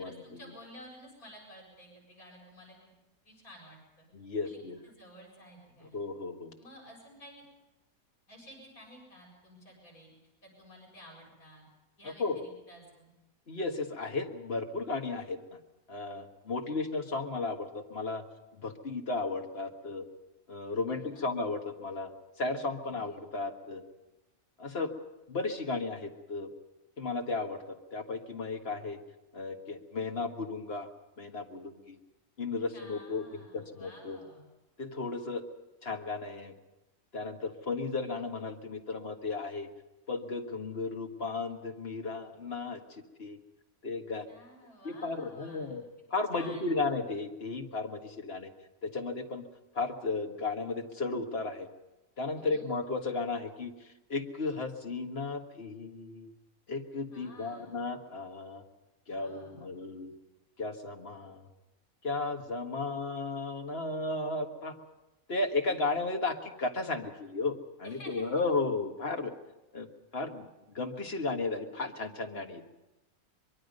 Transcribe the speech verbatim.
खरंच तुमच्या बोलण्यावरूनच मला कळतंय का ते गाणं तुम्हाला किती छान वाटतं येस, आणि येस. किती जवळचं आहे ते गाणं. हो, हो, हो. मग अजून काही असे गीत आहे का तुमच्याकडे, का तुम्हाला ते आवडतात, या हो. व्यतिरिक्त अजून? Yes, yes. आहेत. भरपूर गाणी आहेत ना. अ, मोटिव्हेशनल सॉन्ग मला आवडतात. मला भक्तिगीतं आवडतात. अ, रोमॅन्टिक सॉन्ग आवडतात मला. सॅड सॉन्ग पण आवडतात. असं बरीचशी गाणी आहेत अ, की मला ते आवडतात. त्यापैकी मग एक आहे अ, की मैं ना भूलूंगा, मैं ना भूलूंगी, इन रस्मों को, इन हां. कसमों को. वॉव! ते थोडंसं छान गाणं आहे. त्यानंतर फनी जर गाणं म्हणाल तुम्ही तर मग ते आहे पग घुंघरू बांध मीरा नाचती. ते गाणं अच्छा. ते फार हं, वॉव! किती फार मजेशीर छान. गाणं आहे ते. तेही फार मजेशीर गाणं आहे. त्याच्यामध्ये पण फार अ, गाण्यामध्ये चढ-उतार आहे. त्यानंतर एक हं. महत्वाचं गाणं आहे, की एक हसीना थी, एक हां. दीवाना था, क्या वॉव! उम्र, क्या समा, क्या जमाना था. ते एका गाण्यामध्ये तर अख्खी कथा सांगितलेली हो आणि ते हो, हो, हो. फार अ, फार गमतीशीर गाणी आहेत आणि फार छान-छान गाणी आहेत.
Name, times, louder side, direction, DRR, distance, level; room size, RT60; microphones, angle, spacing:
voice 1, 0.0-2.8 3.2-4.1 4.4-6.0 6.6-7.5 8.3-10.1 10.4-11.7 12.0-13.1 21.0-21.3 22.8-23.1 32.7-34.5 44.3-45.8 46.3-46.8 52.4-52.6 57.1-57.9 59.1-59.7 67.8-68.3, equal, 85° left, -1 dB, 7.6 m, -53 dB
voice 2, 4.1-4.8 5.9-6.5 12.0-12.4 13.5-15.6 15.9-18.2 18.6-20.1 20.5-22.1 22.4-23.8 24.6-24.9 25.3-26.5 27.0-29.0 29.3-30.9 31.2-32.0 32.4-33.2 33.5-34.2 34.8-35.4 35.8-36.5 37.1-39.7 40.1-43.4 43.8-44.3 44.8-45.8 46.1-48.5 48.8-49.4 49.7-51.7 52.2-56.3 56.7-58.6 59.1-60.1 60.6-61.4 62.0-64.7 65.3-69.3 69.7-69.9 70.1-72.6, left 3 dB, 45° left, 3 dB, 1.9 m, -34 dB
24.0 x 22.5 x 5.4 m, 1.0 s
omnidirectional pair, 1.5 m